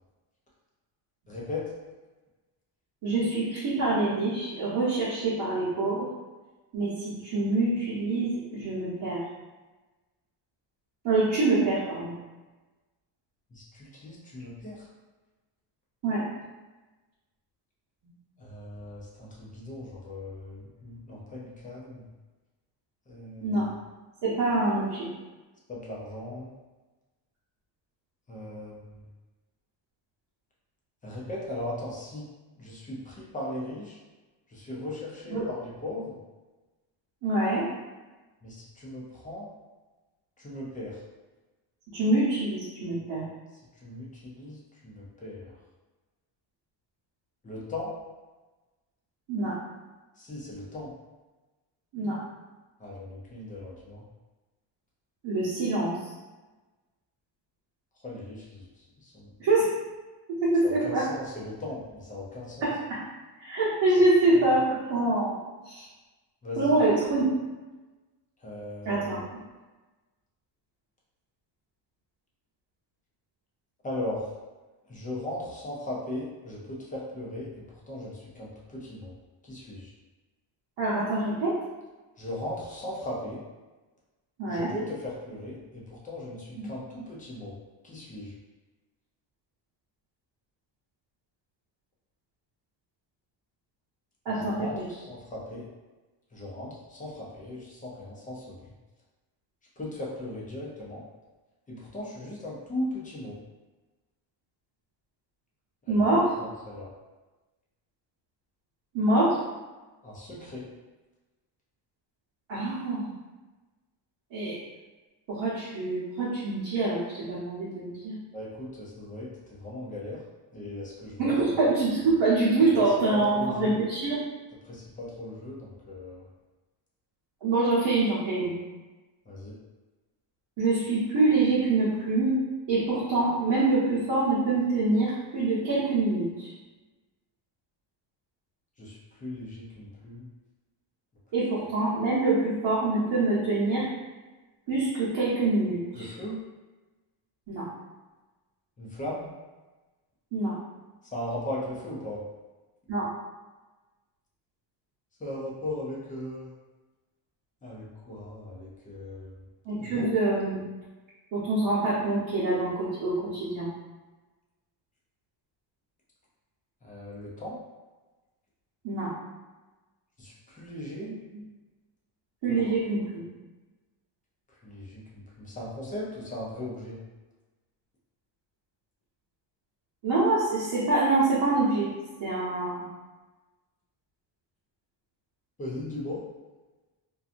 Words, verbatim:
Répète. Je suis pris par les riches, recherché par les pauvres, mais si tu m'utilises, je me perds. Euh, tu me perds, pardon. Si tu l'utilises, tu le perds. Ouais. Euh, c'était un truc bidon, genre. euh, Non, pas une canne. Euh, Non, c'est pas un objet. C'est pas de l'argent. Euh, Répète. Alors attends, si je suis pris par les riches, je suis recherché par les pauvres, Ouais. mais si tu me prends, tu me perds. Si tu m'utilises, tu me perds. Si tu m'utilises, tu me perds. Le temps? Non, Si, c'est le temps. non. Ah, j'en ai aucune idée alors, dis-moi. Le silence. Pourquoi les riches, ils, uti- ils sont... Ça Je n'a sais aucun pas. sens, c'est le temps, mais ça n'a aucun sens. Je sais pas, franchement. Non, Vas-y. elle est trop. Euh, Attends. Alors, je rentre sans frapper, je peux te faire pleurer, et pourtant je ne suis qu'un tout petit mot. Qui suis-je? Alors, attends, répète. Je rentre sans frapper, je Ouais. peux te faire pleurer, et pourtant je ne suis qu'un tout petit mot. Qui suis-je? Je Attends, rentre répète. sans frapper, je rentre sans frapper, sans rien, sans sonner. Je peux te faire pleurer directement, et pourtant je suis juste un tout petit mot. Elle est Mort. évidente celle-là. Mort. Un secret. Ah. Et pourquoi tu, pourquoi tu me dis alors que je t'ai pas demandé de me dire? Bah écoute, ça se voyait que t'étais vraiment en galère, et à ce que je vois, Pas tu du tout, pas du tout, j'étais en t'apprécies pas train trop le de jeu. réfléchir. T'apprécies pas trop le jeu, donc euh, Bon, j'en fais une, j'en fais une. vas-y. Je suis plus léger qu'une plume, et pourtant, même le plus fort ne peut me tenir plus de quelques minutes. Je suis plus léger qu'une plume. Le plus Et fort. pourtant, même le plus fort ne peut me tenir plus que quelques Le minutes. feu? Non, Une flamme? non, Ça a un rapport avec le feu ou pas? non. Ça a un rapport avec... euh, Avec quoi? Avec euh, Quelque chose l'eau? euh, dont on ne se rend pas compte qui est là dans le quoti- au quotidien. Euh, le temps? Non, Je suis plus léger plus que quoi? léger qu'une plume. Plus léger qu'une plume. C'est un concept ou c'est un vrai objet? Non, non, c'est c'est pas, non, c'est pas un objet. C'est un. Vas-y, dis-moi.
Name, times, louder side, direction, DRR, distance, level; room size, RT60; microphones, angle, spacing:
voice 1, 1.3-1.7 13.5-14.9 18.4-22.0 23.1-23.7 25.7-26.5 28.3-29.0 31.0-32.3 32.5-34.0 34.5-36.2 38.4-39.5 40.4-41.0 43.5-45.6 47.4-47.9 50.2-50.9 52.8-54.0 58.0-59.3 60.6-62.7 64.3-64.6 66.4-66.8 68.4-69.2 73.8-74.3 74.9-79.1 79.4-79.9 82.2-83.4 84.5-87.5 87.8-88.3 94.3-95.7 96.3-98.7 99.8-101.0 101.7-103.4 105.9-106.9 110.0-110.7 118.3-120.2 120.5-121.5 122.6-123.8 124.6-126.3 129.3-129.6 138.8-140.3 145.9-146.4 148.8-149.3 151.0-152.2 155.2-156.5 157.6-159.4 159.8-160.1 166.8-167.6 170.2-171.2 172.5-172.8 174.5-177.0 185.6-186.2, left 1 dB, 15° left, -5 dB, 0.5 m, -38 dB
voice 2, 3.0-6.1 6.7-9.2 11.0-12.1 16.0-16.2 23.4-23.7 24.2-25.1 35.3-35.4 37.2-37.6 41.9-43.2 49.3-49.5 51.9-52.2 55.2-55.9 59.4-59.7 60.3-61.0 62.6-63.0 63.4-65.4 65.6-65.8 66.6-67.2 68.8-69.2 80.8-81.5 84.4-84.7 86.6-86.7 94.2-94.8 105.9-106.3 108.9-109.4 112.5-113.1 114.3-114.6 115.3-118.2 121.2-124.2 127.4-128.5 130.6-132.4 132.7-136.5 141.3-143.9 144.7-146.1 147.5-147.6 150.3-150.5 152.9-153.1 159.6-160.6 161.3-163.7 168.8-169.1 171.0-171.1 172.4-173.0 180.0-181.9 182.2-182.8, right 2 dB, 65° right, -9 dB, 0.9 m, -25 dB
2.7 x 2.3 x 2.5 m, 1.2 s
cardioid pair, 135°, 49 cm